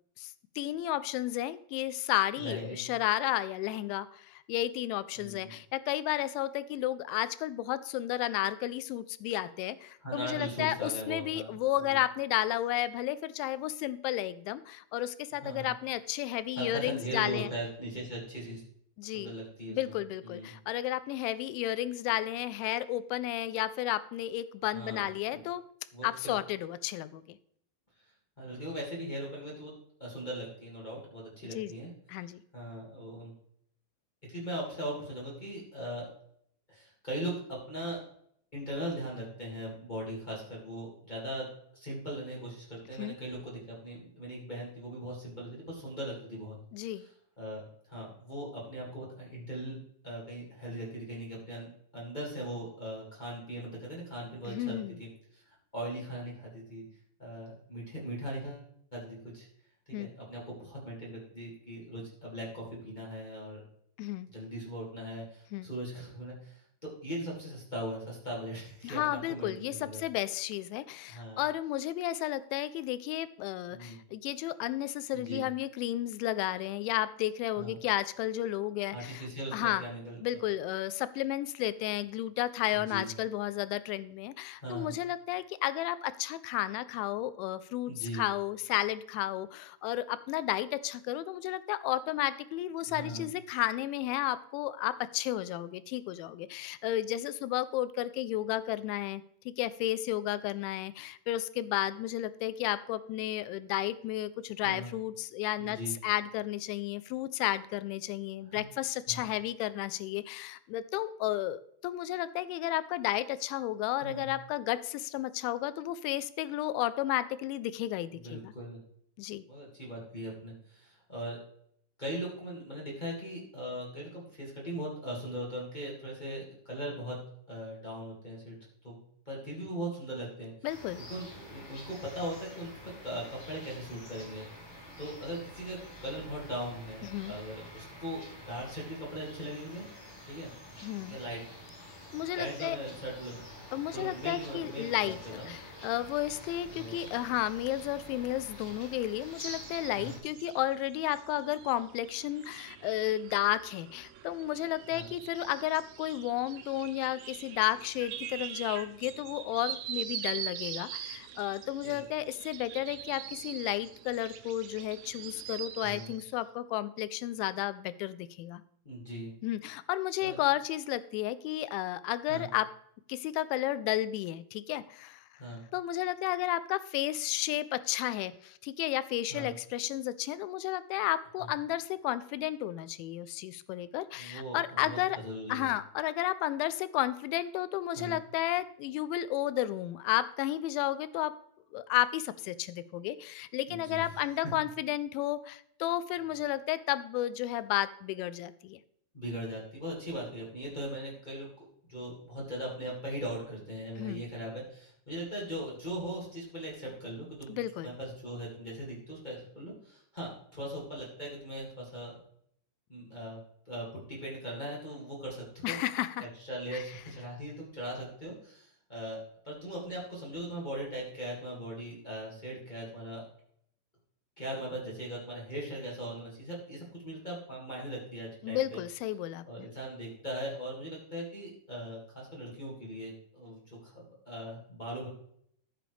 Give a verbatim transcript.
तीन ही ऑप्शंस हैं कि साड़ी, शरारा या लहंगा, यही तीन ऑप्शंस हैं। या कई बार ऐसा होता है कि लोग आजकल बहुत सुंदर अनारकली सूट्स भी आते हैं, तो मुझे अनारकली लगता है सूट्स आ गए उसमें बहुत, भी हाँ। वो अगर जी। आपने डाला हुआ है, भले फिर चाहे वो सिंपल है एकदम और उसके साथ हाँ, अगर हाँ। आपने अच्छे हेवी इयररिंग्स हल्का-सा घेर डाले हैं होता है, नीचे से अच्छी सी जी, सुंदर लगती है उसमें। बिल्कुल, बिल्कुल। जी। और अगर आपने हेवी इयररिंग्स डाले हैं, हेयर ओपन है या फिर आपने एक बन बना हाँ, लिया है, तो वो आप फिर सॉर्टेड हो, अच्छे लगोगे। हाँ, लड़कियों को वैसे भी हेयर ओपन में तो वो अ, सुंदर लगती है, नो डाउट बहुत अच्छी जी, लगती हैं। जी। हाँ जी। हाँ, वो एक चीज़ मैं आपसे और पूछना चाहूँगा कि अ, कई लोग अपना इंटरनल ध्यान रखते हैं बॉडी ख़ासकर वो ज़्यादा सिंपल रहने की कोशिश करते हैं। मैंने हुँ। कई लोग को देखा है अपनी मेरी एक बहन थी, वो भी बहुत सिंपल रहती थी, बहुत सुंदर लगती थी बहुत। जी। अ, हाँ, वो अपने आप को बहुत अ, इंटेल अ, कहीं हेल्दी रखती थी, कहीं न कहीं अपने अन अंदर से वो अ, खान-पीन मतलब कहते हैं ना खान-पीन बहुत अच्छा रखती थी। ऑयली खाना नहीं खाती थी अ, मीठे मीठा नहीं खाती थी कुछ, ठीक हुँ, है? अपने आप को बहुत मेंटेन रखती थी कि रोज़ अ, ब्लैक कॉफ़ी पीना है और हुँ, जल्दी सुबह उठना है, हुँ। सूरज का होना है। तो ये तो सबसे सस्ता हुआ, सस्ता बजट कि अपने हाँ, आप को बिल्कुल, ये मेंटेन रखा जाए। सबसे बेस्ट चीज़ है हाँ, और मुझे भी ऐसा लगता है कि देखिए अ, हुँ, ये जो अननेसेसरीली जी, हम ये क्रीम्स लगा रहे हैं या आप देख रहे होंगे हाँ, कि आजकल जो लोग हैं आर्टिफ़िशियल उसमें हाँ, केमिकल हाँ, बिल्कुल अ, सप्लीमेंट्स लेते हैं, ग्लूटाथायोन जी, आजकल बहुत ज़्यादा ट्रेंड में है। तो हाँ, मुझे लगता है कि अगर आप अच्छा खाना खाओ अ, फ्रूट्स जी, खाओ, सैलेड खाओ और अपना डाइट अच्छा करो, तो मुझे लगता है ऑटोमैटिकली वो सारी हाँ, चीज़ें खाने में हैं, आपको आप अच्छे हो जाओगे, ठीक हो जाओगे। अ, जैसे सुबह को उठ करके योगा करना है, ठीक है? फेस योगा करना है, फिर उसके बाद मुझे लगता है कि आपको अपने अ, डाइट में कुछ ड्राई हाँ, फ्रूट्स या जी, नट्स ऐड करने चाहिए, फ्रूट्स ऐड करने चाहिए, हाँ, ब्रेकफ़ास्ट अच्छा हाँ, हेवी करना चाहिए। न तो अ, तो मुझे लगता है कि अगर आपका डाइट अच्छा होगा और अगर हाँ, आपका गट सिस्टम अच्छा होगा, तो वो फेस पे ग्लो ऑटोमैटिकली दिखेगा ही दिखेगा। बिल्कुल, जी। बहुत अच्छी बात कही आपने और कई लोग को मैं मैंने देखा है कि अ, कई लोग का फेस कटिंग बहुत अ, सुंदर होता है, उनके थोड़े-से कलर बहुत अ, डाउन होते हैं शेड्स तो पर फिर भी वो बहुत सुंदर लगते हैं, बिल्कुल। क्योंकि उन उ उनको पता होता है कि उनके पे क कपड़े कैसे सूट करेंगे। तो अगर किसी का कलर बहुत डाउन है, हुँ, अगर उसको डार्क शेड के कपड़े अच्छे लगेंगे, ठीक है? हुँ। या लाइट मुझे पैंट्स लगता है और शर्ट्स मतलब अ, मुझे दोनों लगता है मेल की कि बात मेल की बात कर लाइट रहा हूँ। अ, वो इसलिए क्योंकि यस, अ, हाँ मेल्स और फीमेल्स दोनों के लिए मुझे लगता है हाँ, लाइट क्योंकि ऑलरेडी आपका अगर कॉम्प्लेक्शन डार्क है तो मुझे लगता है हाँ, कि फिर अगर आप कोई वार्म टोन या किसी डार्क शेड की तरफ जाओगे तो वो और मे बी डल लगेगा अ, तो मुझे जी, लगता है इससे बेटर है कि आप किसी लाइट कलर को जो है चूज करो तो आई हाँ, थिंक सो आपका कॉम्प्लेक्शन ज़्यादा बेटर दिखेगा। जी, हुँ, और मुझे एक और और चीज़ लगती है कि अ, अगर हाँ, आप किसी का कलर डल भी है, ठीक है? हाँ, तो मुझे लगता है अगर आपका फेस शेप अच्छा है, ठीक है? या फेशियल हाँ, एक्सप्रेशंस अच्छे हैं, तो मुझे लगता है आपको हाँ, अंदर से कॉन्फिडेंट होना चाहिए उस चीज़ को लेकर वो और बहुत अगर ज़रूरी है। हाँ, और अगर आप अंदर से कॉन्फिडेंट हो, तो मुझे हाँ, लगता है you will O the room. आप कहीं भी जाओगे तो आप आप ही सबसे अच्छे दिखोगे। लेकिन अगर जी। आप अंडर कॉन्फिडेंट हो, तो फिर मुझे लगता है तब जो है बात बिगड़ जाती है। बिगड़ जाती है, बहुत अच्छी बात कही आपने। ये तो है मैंने कई लोग को जो बहुत ज़्यादा अपने आप पे ही डाउट करते हैं, मेरा हुँ, ये खराब है। मुझे लगता है जो जो हो उस चीज़ को पहले एक्सेप्ट कर लो कि तुम बिल्कुल। तुम्हारे पास जो है, तुम जैसे दिखते हो उसको एक्सेप्ट कर लो। हाँ, थोड़ा-सा ऊपर लगता है कि तुम्हें थोड़ा-सा उम, अ अ, पुट्टी पेंट करना है तो वो कर सकते हो, एक्स्ट्रा लेयर च चढ़ानी है तुम चढ़ा सकते हो। अ, पर तुम अपने आप को समझो कि तुम्हारा बॉडी टाइप क्या है, तुम्हारा बॉडी अ, शेड क्या है, तुम्हारा क्या तुम्हारे पास जचेगा, तुम्हारा हेयर स्टाइल कैसा होना चाहिए, सब ये सब कुछ मुझे लगता है मा मायने रखती है आज के टाइम पे। बिल्कुल, सही बोला और आपने। इंसान देखता है और मुझे लगता है कि अ, ख़ासकर लड़कियों के लिए अ, जो ख अ, बालों में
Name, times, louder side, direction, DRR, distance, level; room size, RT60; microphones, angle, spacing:
voice 1, 0.2-17.5 19.0-19.3 19.7-25.6 26.0-27.4 31.5-31.7 32.1-32.4 43.0-43.2 46.7-47.0 54.5-55.0 59.9-60.1 64.0-64.3 65.5-65.7 68.8-79.2 79.5-79.8 80.2-118.5 119.2-119.4 130.6-131.0 137.0-137.3 140.8-141.2 142.1-142.8 143.7-168.6 169.4-172.7 173.1-175.2 175.7-185.2 185.5-191.4 191.7-198.8 204.0-204.2 207.5-207.9 215.6-216.3 216.7-216.8 228.4-229.7, left 15 dB, 90° left, 16 dB, 2.9 m, -32 dB
voice 2, 2.4-2.8 5.1-5.5 10.0-11.5 11.9-12.0 15.4-15.7 16.5-18.6 19.0-19.9 20.2-20.5 24.7-25.1 25.3-25.4 25.9-26.4 28.4-29.7 30.0-31.9 32.5-33.3 34.3-36.1 36.7-38.0 38.5-41.5 41.7-47.1 47.4-49.8 50.0-55.4 55.7-56.8 57.2-59.5 59.9-63.6 64.3-70.0 71.1-71.4 73.7-74.0 75.1-75.4 77.6-77.8 78.9-80.2 82.7-83.1 84.5-84.9 87.9-88.2 92.8-93.2 104.6-104.9 105.6-105.9 108.4-108.6 109.1-109.2 114.0-114.3 118.1-118.8 119.5-121.4 122.0-127.2 127.5-128.5 128.8-129.0 129.2-130.5 131.1-134.5 135.0-139.9 140.3-140.5 141.1-141.4 142.4-143.5 143.9-145.5 146.7-146.9 150.0-150.2 154.9-155.1 161.8-162.0 165.8-166.1 168.8-169.3 170.2-170.4 172.3-172.5 175.4-175.6 179.3-179.5 184.2-185.7 187.9-188.1 193.7-194.1 199.1-212.2 212.9-213.4 213.6-215.8 216.2-219.2 219.4-223.2 224.4-228.8 229.4-235.1, equal, 55° left, -5 dB, 0.5 m, -39 dB
sound 1, 130.7-150.2, left 1 dB, 30° left, 3.6 m, -48 dB
sound 2, 149.6-166.2, right 10 dB, 80° right, 2.9 m, -43 dB
13.5 x 7.6 x 3.3 m, 0.67 s
omnidirectional pair, 5.2 m